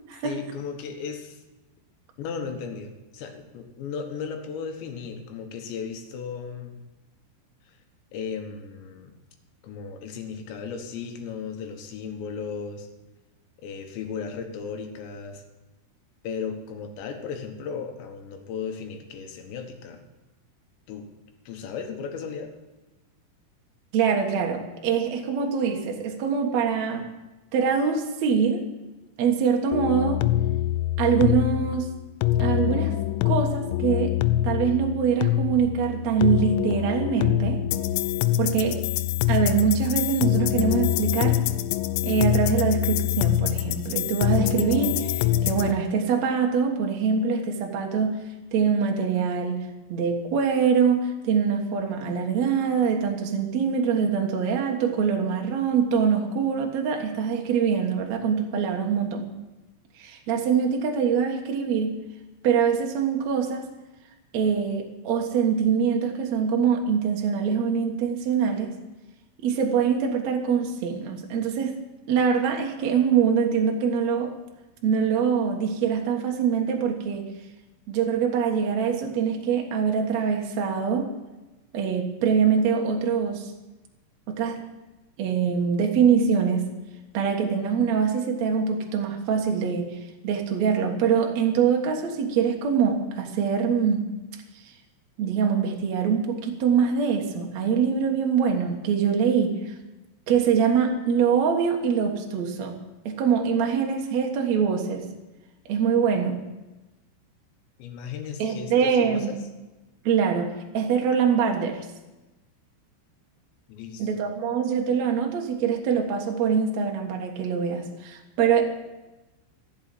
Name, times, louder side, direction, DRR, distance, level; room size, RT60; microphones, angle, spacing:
voice 1, 0.1-1.4 2.2-6.8 7.6-7.8 8.1-9.1 9.6-12.9 13.6-15.4 16.2-20.0 20.9-21.1 21.5-22.5 107.8-109.4 113.7-114.3, left 6 dB, 70° left, 5 dB, 3.3 m, -35 dB
voice 2, 23.9-27.1 27.5-28.6 29.2-30.2 31.0-31.9 32.4-32.9 33.2-34.1 34.4-37.6 38.4-38.8 39.3-41.4 42.0-48.1 48.5-49.6 49.9-59.2 60.0-61.9 62.4-63.6 64.3-68.7 69.4-71.7 72.1-74.3 74.8-77.3 77.9-81.1 81.7-83.5 84.3-84.6 85.2-86.6 87.1-89.9 90.2-94.1 95.2-99.7 100.3-102.7 103.0-105.0 105.7-106.4 108.4-109.3 110.0-111.8 114.0-118.6, right 6 dB, 85° right, 2 dB, 1.5 m, -24 dB
sound 1, 29.7-45.7, left 13 dB, 85° left, 3.2 m, -25 dB
15.0 x 7.6 x 9.1 m, 1.1 s
omnidirectional pair, 5.8 m